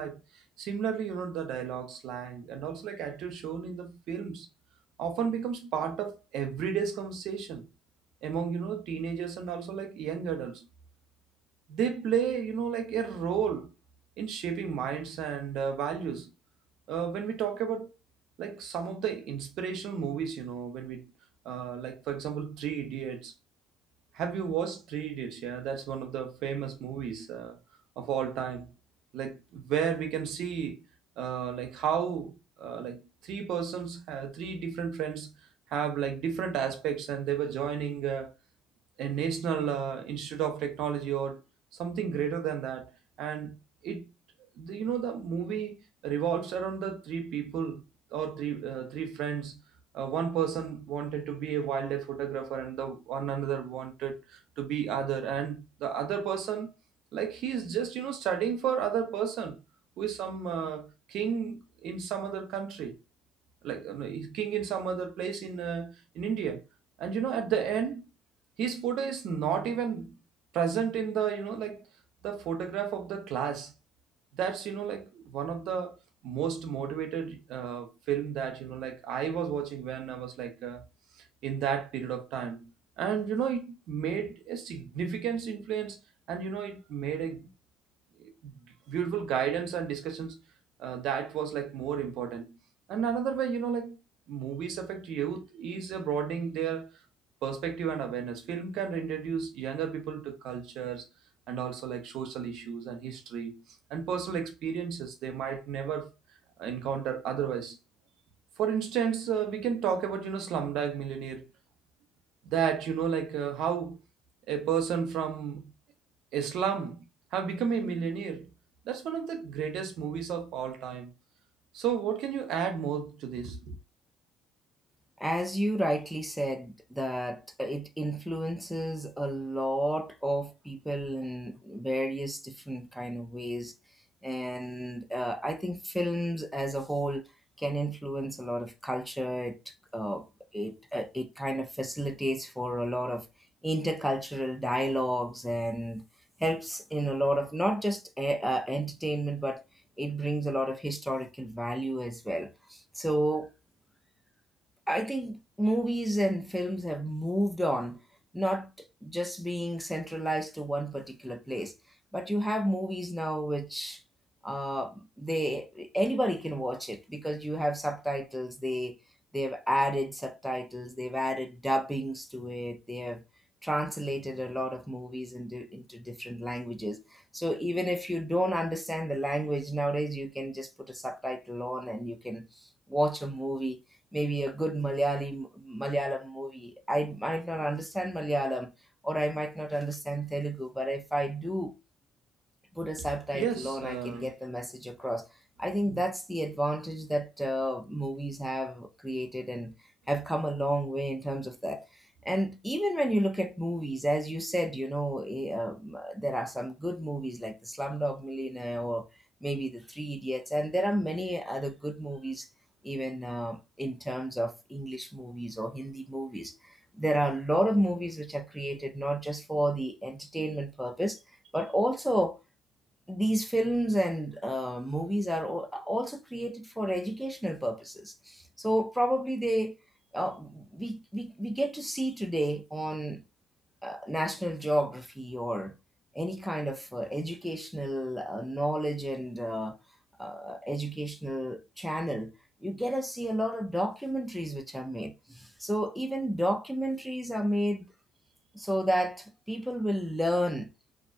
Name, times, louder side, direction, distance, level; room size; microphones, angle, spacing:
voice 1, 0.0-4.5 5.0-7.7 8.2-10.7 11.7-13.7 14.2-16.3 16.9-17.9 18.4-21.1 21.4-23.3 24.1-27.6 28.0-28.7 29.1-30.8 31.2-35.3 35.7-38.3 39.0-41.4 41.8-42.9 43.2-44.1 44.6-47.8 48.1-49.6 49.9-56.7 57.1-59.6 60.0-62.9 63.6-66.6 67.0-68.0 68.6-70.2 70.5-71.9 72.2-73.7 74.3-76.0 76.2-80.8 81.4-82.7 83.0-86.0 86.3-87.5 88.2-88.5 88.9-90.4 90.8-92.6 92.9-94.0 94.3-96.9 97.4-101.0 101.5-103.6 103.9-106.1 106.6-107.8 108.6-111.5 112.4-114.0 114.5-115.7 116.3-117.1 117.3-118.5 118.8-121.1 121.7-123.7 193.3-194.3 195.9-196.0, right 8 dB, 70° right, 0.6 m, -32 dB
voice 2, 125.2-133.7 134.2-137.2 137.6-140.3 140.5-143.3 143.6-146.0 146.4-149.6 150.0-153.5 154.9-158.0 158.3-158.7 159.0-161.7 162.1-164.0 164.4-169.0 169.3-173.2 173.6-183.8 184.1-188.7 189.0-191.7 192.8-195.3 195.6-199.7 200.1-201.8 202.2-209.1 209.4-212.5 212.8-221.2 221.5-222.4 223.1-229.7 230.1-233.2 233.8-235.8 236.1-239.8 240.2-242.3 242.6-247.9 248.5-250.7, right 1 dB, ahead, 0.3 m, -31 dB
2.4 x 2.1 x 2.5 m
cardioid pair, 110°, 0 cm